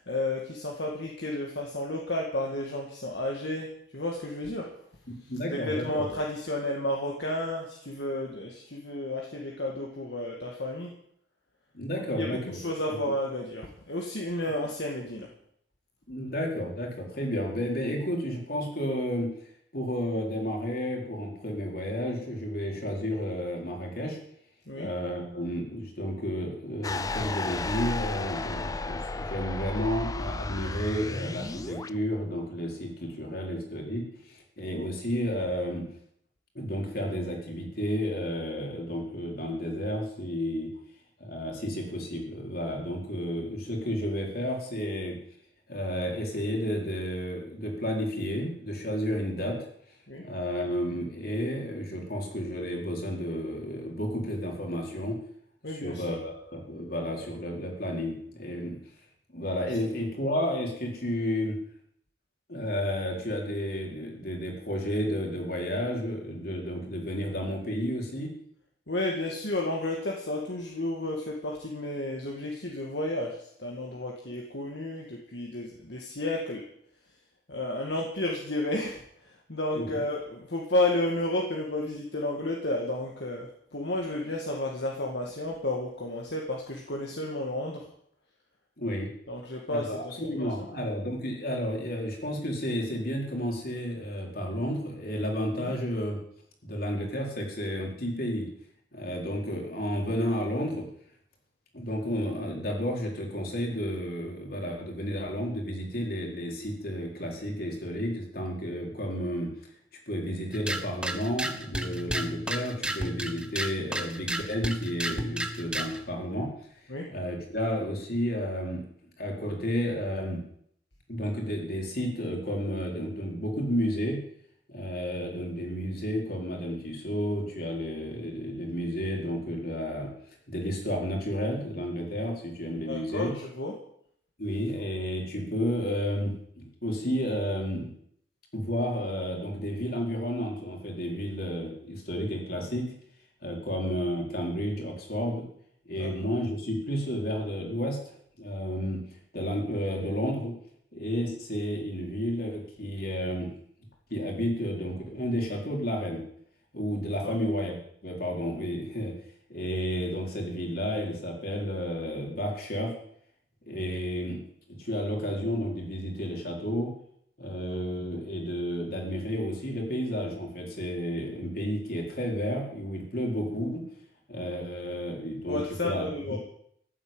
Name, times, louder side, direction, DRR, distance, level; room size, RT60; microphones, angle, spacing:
voice 1, 0.0-4.7 5.5-10.9 12.1-15.3 24.7-24.9 50.1-50.2 55.6-56.2 68.9-76.6 77.5-87.9 89.3-90.7 95.6-95.7 116.9-117.1 132.9-133.7 146.0-146.1 157.2-157.4 175.5-176.4, left 1 dB, 70° left, -1 dB, 2.3 m, -32 dB
voice 2, 5.3-6.0 11.7-12.6 12.9-13.0 16.1-19.3 19.7-24.2 24.8-35.9 36.5-40.7 41.2-45.2 45.7-49.7 50.2-55.2 55.7-58.8 59.3-61.6 62.5-68.3 79.7-80.0 88.8-89.1 89.7-96.2 96.6-98.5 98.9-100.9 101.7-109.5 110.1-116.5 117.1-118.8 119.2-120.4 121.1-124.2 124.7-130.1 130.5-133.3 134.4-137.9 138.5-142.9 143.4-145.5 145.9-148.0 148.4-149.0 149.3-150.5 150.9-153.5 154.1-156.2 156.7-157.8 158.0-159.1 159.5-163.0 163.7-164.4 164.8-166.9 167.4-173.8 174.3-176.1, equal, 55° left, 0 dB, 4.3 m, -31 dB
sound 1, 26.8-31.9, left 3 dB, 20° left, 0.5 m, -33 dB
sound 2, 110.5-116.0, right 1 dB, 5° right, 1.1 m, -33 dB
15.0 x 8.4 x 9.0 m, 0.68 s
head